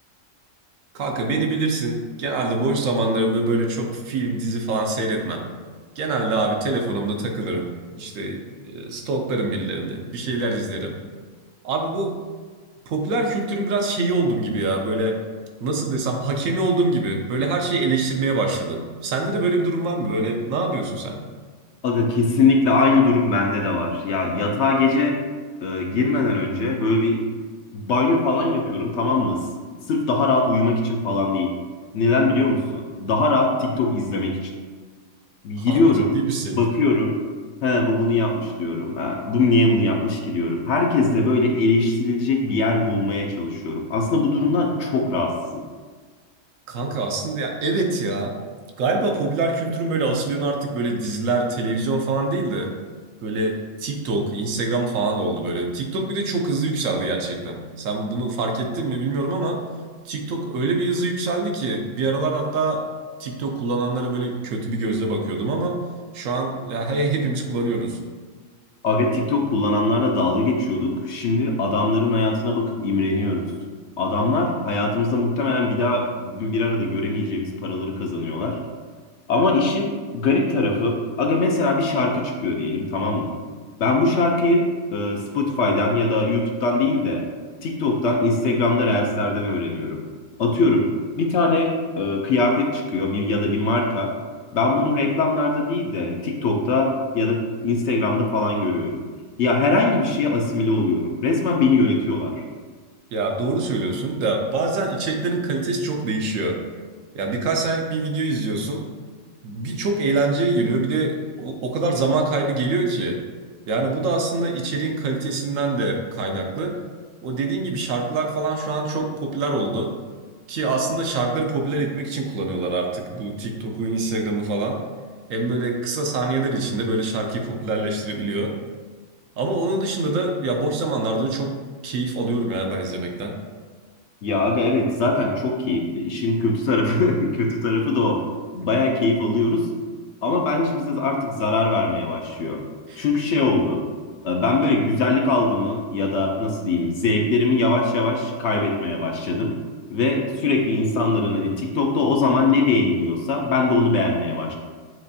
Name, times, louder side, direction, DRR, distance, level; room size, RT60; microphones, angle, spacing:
voice 1, 0.9-5.5 6.0-11.0 11.6-12.2 12.9-15.2 15.6-21.2 35.6-35.8 36.1-36.6 46.7-48.3 48.8-52.7 53.2-59.6 60.0-62.9 63.2-65.8 66.1-68.0 103.1-106.6 107.1-108.9 109.4-113.2 113.7-116.8 117.2-119.9 120.5-124.8 125.3-128.6 129.4-131.5 131.8-133.4 142.9-143.0, right 2 dB, 75° right, 2 dB, 1.0 m, -24 dB
voice 2, 21.8-25.2 25.6-27.2 27.7-29.4 29.9-31.5 31.9-34.4 35.4-36.1 36.5-37.1 37.6-45.6 68.8-73.5 74.0-78.6 79.3-83.3 83.8-84.6 84.9-87.2 87.6-90.0 90.4-90.9 91.2-94.1 94.5-99.0 99.4-102.3 134.2-138.2 138.5-139.7 140.2-142.6 143.0-143.8 144.2-149.6 149.9-154.6, left 3 dB, 65° left, 1 dB, 0.8 m, -21 dB
7.5 x 2.5 x 2.6 m, 1.5 s
omnidirectional pair, 1.4 m